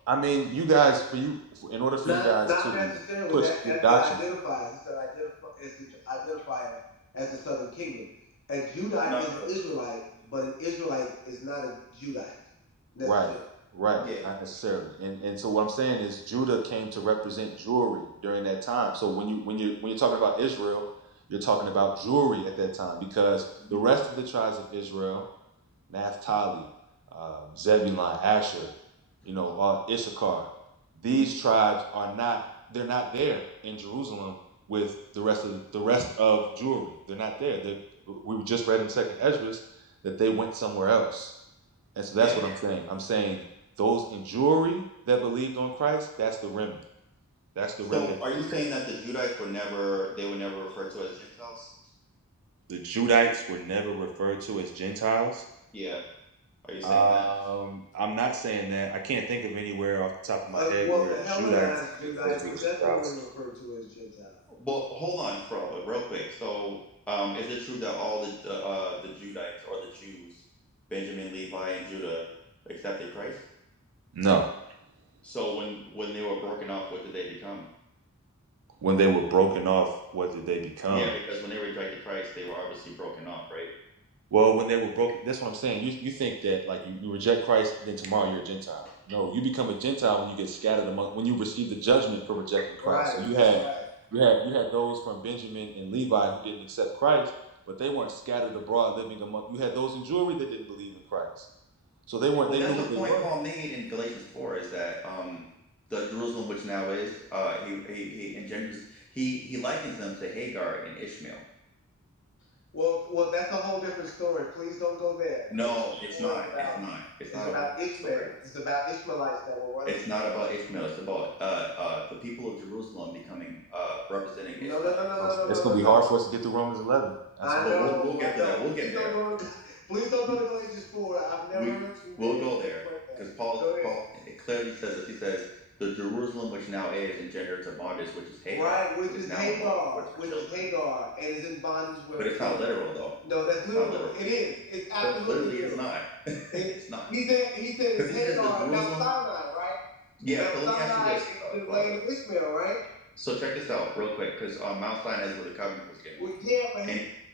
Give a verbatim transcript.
I mean, you guys, for you, in order for not, you guys not to necessarily push that, the doctrine. Identify, as to identify it as the Southern Kingdom. A Judite no. is an Israelite, but an Israelite is not a Judite. Right, right, yeah. not necessarily. And and so what I'm saying is Judah came to represent Jewry during that time. So when you when you when you're talking about Israel, you're talking about Jewry at that time, because the rest of the tribes of Israel, Naphtali, uh, Zebulun, Asher, you know, uh, Issachar, these tribes are not, they're not there in Jerusalem with the rest of the rest of Jewry. They're not there. They're, we just read in Second Esdras that they went somewhere else. And so that's what I'm saying. I'm saying those in Jewry that believed on Christ, that's the remnant. That's the remnant. So are you saying that the Judites were never, they were never referred to as Gentiles? The Judites were never referred to as Gentiles? Yeah. Are you saying um, that? I'm not saying that. I can't think of anywhere off the top of my uh, head well, where Judites were referred to as Gentiles. Well, hold on, bro, real quick. So, um, is it true that all the the, uh, the Judites or the Jews, Benjamin, Levi, and Judah, accepted Christ? No. So when when they were broken off, what did they become? When they were broken off, what did they become? Yeah, because when they rejected Christ, they were obviously broken off, right? Well, when they were broken, that's what I'm saying. You you think that like you, you reject Christ, then tomorrow you're a Gentile. No, you become a Gentile when you get scattered among, when you receive the judgment for rejecting Christ. Right. So you had you had you had those from Benjamin and Levi who didn't accept Christ, but they weren't scattered abroad living among. You had those in Jewry that didn't believe in Christ. So they weren't. Well, they that's the point Paul made in Galatians four is that um, the Jerusalem which now is, uh, he he he engenders, he he likens them to Hagar and Ishmael. Well, well, that's a whole different story. Please don't go there. No, it's not. It's not. It's, it's not about Ishmael. It's about Ishmaelites that were running. It's not about Ishmael. It's about uh, uh, the people of Jerusalem becoming uh, representing Ishmael. No, no, no, no, no. It's no, going to be hard for us to get to Romans eleven. That's I know. We'll, we'll get to that. We'll get there. Don't go, please don't go to Galatians four. I've never we, heard you. We'll go there because Paul, Paul it clearly says that he says the Jerusalem which now is engendered to bondage, which is Hagar. Right, which is Hagar, which is Hagar, and is in bondage with. But it's not literal, though. No, that's literal. literal. It is. It's absolutely literal. It's not. It's not. He said. He said it's Hagar, Mount Sinai, right? Yeah. Mount so let me ask you this. The land of Ishmael, right? So check this out real quick, because um, Mount Sinai is where the covenant was given. Well, yeah, but. And,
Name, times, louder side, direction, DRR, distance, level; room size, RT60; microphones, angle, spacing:
voice 1, 0.1-2.5 2.8-2.9 3.3-3.4 3.8-4.2 13.0-13.3 13.7-20.8 21.3-23.4 23.7-25.2 25.9-26.7 27.1-28.7 29.3-30.5 31.0-32.4 32.7-34.4 34.7-34.9 35.1-37.8 38.1-39.6 40.0-41.3 42.0-43.4 43.8-46.8 47.6-48.5 52.7-55.4 56.8-61.7 62.0-63.1 74.1-74.5 78.8-81.1 84.3-93.6 94.1-97.3 97.8-101.3 102.1-103.2 125.2-127.9, right 5 dB, 75° right, 4 dB, 0.3 m, -27 dB
voice 2, 2.0-5.3 5.6-6.8 7.1-8.1 8.5-12.3 13.0-13.4 60.5-64.3 92.8-93.8 112.7-115.7 116.1-116.7 117.3-120.2 124.6-126.0 127.4-128.6 128.8-133.2 133.6-134.0 138.5-142.7 143.2-145.9 146.5-146.7 147.1-149.7 150.4-152.8 156.2-157.0, left 2 dB, 60° left, -3 dB, 0.7 m, -31 dB
voice 3, 47.9-51.7 55.7-56.0 56.6-57.3 64.6-66.8 67.1-70.4 70.9-72.2 72.7-73.4 75.2-77.7 80.9-83.7 102.5-105.4 105.9-111.4 115.5-116.5 116.8-117.6 118.0-118.3 119.9-125.0 127.6-129.1 131.5-131.7 132.2-132.8 133.2-134.0 134.5-135.4 135.8-138.8 139.1-139.7 140.3-140.7 142.2-143.1 143.7-144.1 145.0-146.6 146.9-147.1 148.0-149.1 150.2-152.0 153.2-156.3 156.9-157.0, equal, 5° left, -5 dB, 0.5 m, -33 dB
2.7 x 2.2 x 2.3 m, 0.79 s
head